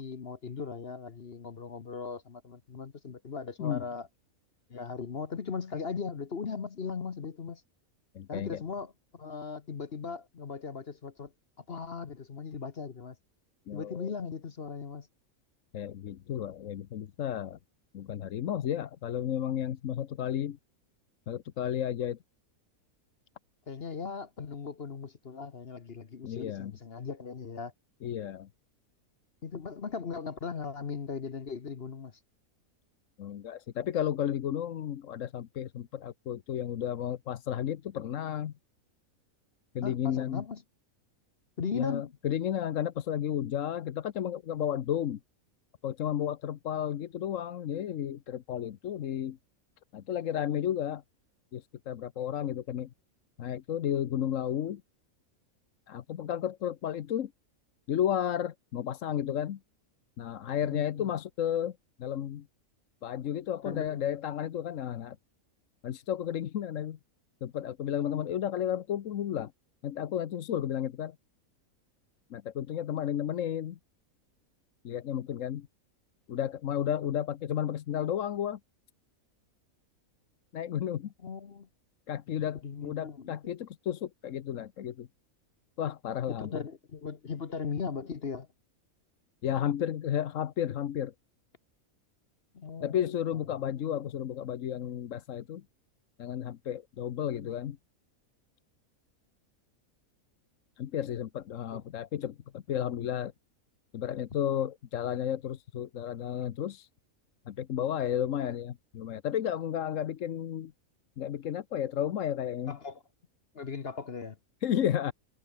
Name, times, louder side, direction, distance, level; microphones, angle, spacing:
voice 1, 0.0-4.1 4.7-7.6 8.3-11.3 11.7-13.2 13.7-15.1 23.7-27.7 29.4-32.1 39.8-40.6 41.6-42.1 60.6-61.1 63.6-64.0 81.2-81.7 82.6-83.5 86.3-88.5 92.5-93.1 93.6-94.0 97.4-97.5 101.7-101.8 112.7-113.0 113.5-114.4, left 5 dB, 45° left, 1.3 m, -38 dB
voice 2, 8.1-8.6 13.7-14.1 15.7-17.6 17.9-20.6 21.3-22.2 26.2-26.7 28.0-28.5 33.2-38.5 39.7-40.4 41.7-45.2 45.8-49.4 49.9-51.0 51.5-52.9 53.4-54.8 55.9-57.3 57.9-59.6 60.2-62.5 63.0-65.2 65.8-67.0 67.4-69.5 69.8-71.2 72.3-73.8 74.8-75.7 76.3-78.6 80.5-81.1 82.1-85.1 85.8-86.6 89.4-91.1 92.8-95.6 96.2-97.8 100.8-103.3 103.9-106.9 107.5-110.7 111.2-112.8 114.6-115.1, left 10 dB, 65° left, 1.2 m, -33 dB
omnidirectional pair, 1.5 m